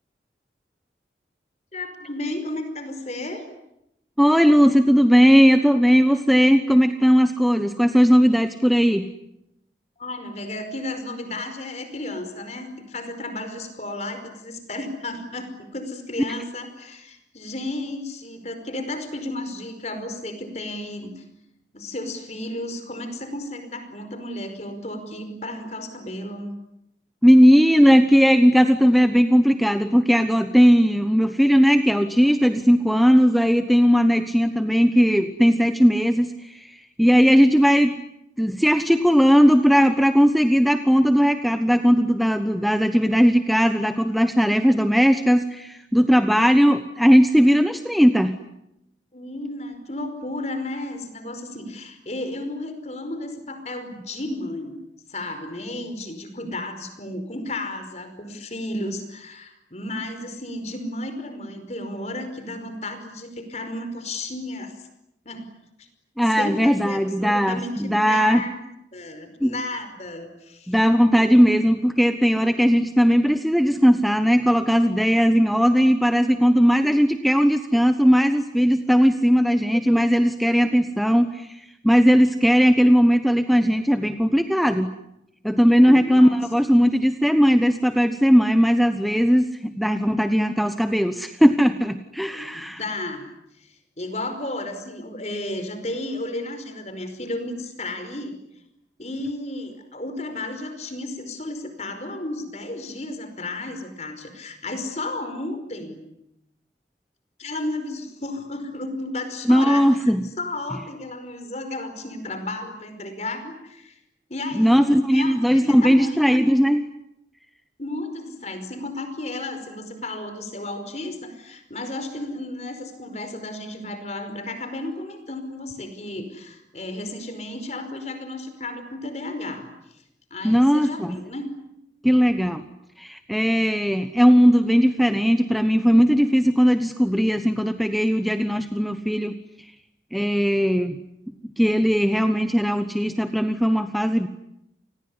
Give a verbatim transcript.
Tudo bem? Como é que tá você? Oi, Lúcia, tudo bem? Eu tô bem, e você? Como é que estão as coisas? Quais são as novidades por aí? Ai, meu bem, aqui das novidades é, é criança, né? Tem que fazer trabalho de escola. Ai, tô desesperada com essas crianças. Gente, eu queria até te pedir umas dicas, você que tem aí os seus filhos, como é que você consegue dar conta, mulher, que eu tô aqui para arrancar os cabelos? Menina, que é- em casa também é bem complicado, porque agora tem o meu filho, né, que é autista, de cinco anos, aí tem uma netinha também que tem sete meses, e aí a gente vai se articulando para para conseguir dar conta do recado, dar conta do- da- do- das atividades de casa, dar conta das tarefas domésticas, do trabalho, a gente se vira nos trinta. Menina, que loucura, né? Esse negócio assim. E Eu não reclamo desse papel de mãe, sabe? Nem de, de cuidados com, com casa, com filhos, mas assim, de mãe para mãe, tem hora que dá vontade de ficar numa caixinha Ah, é sem fazer verdade, dá, absolutamente dá. nada, nada. Dá vontade mesmo, porque tem hora que a gente também precisa descansar, né? Colocar as ideias em ordem e parece que quanto mais a gente quer um descanso, mais os filhos estão em cima da gente, mais eles querem atenção, mais eles querem aquele momento ali com a gente. É bem complicado. Eu também não reclamo, não. Eu Nossa. gosto muito de ser mãe, desse papel de ser mãe, mas às vezes dá vontade de arrancar os cabelos. Dá. Igual agora, assim, é, já tem, eu olhei na agenda da minha filha, eu me distraí e o trabalho já tinha sido solicitado há uns dez dias atrás, ô Kátia. Aí só ontem que ela me avisou, não dá de chorar, Nossa, só ontem que ela me avisou que ela tinha trabalho para entregar. E aí, nossos meninos fora hoje que são bem ela distraídos, né? muito distraída, sem contar que ela, se você falou do seu autista, mas eu acho que nessas conversas da gente vai para lá e para cá, acabei não comentando com você que é, recentemente ela foi diagnosticada com T D A H. Aí você já Nossa, viu, né? que legal. É, é um mundo bem diferente. Para mim foi muito difícil quando eu descobri, assim, quando eu peguei o diagnóstico do meu filho, é, que ele realmente era autista. Para mim foi uma fase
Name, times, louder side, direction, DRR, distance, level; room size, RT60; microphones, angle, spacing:
voice 1, 1.7-3.4 10.0-21.2 21.7-26.5 49.1-54.7 55.1-64.8 65.2-65.5 65.8-65.9 66.3-70.7 71.2-71.4 85.7-86.4 92.3-93.2 93.6-93.7 94.0-98.4 99.0-106.0 107.4-110.1 110.4-114.0 114.3-116.2 117.8-129.7 129.9-130.0 130.3-131.5, left 2 dB, 40° left, 8 dB, 5.1 m, -33 dB
voice 2, 4.2-9.1 27.2-38.0 38.4-48.4 66.2-68.4 69.4-69.6 70.7-84.9 85.4-92.8 109.5-110.2 114.5-116.9 130.4-131.2 132.0-132.6 133.0-139.3 140.1-141.0 141.6-144.3, equal, ahead, 8 dB, 1.0 m, -18 dB
29.5 x 20.5 x 9.8 m, 0.83 s
head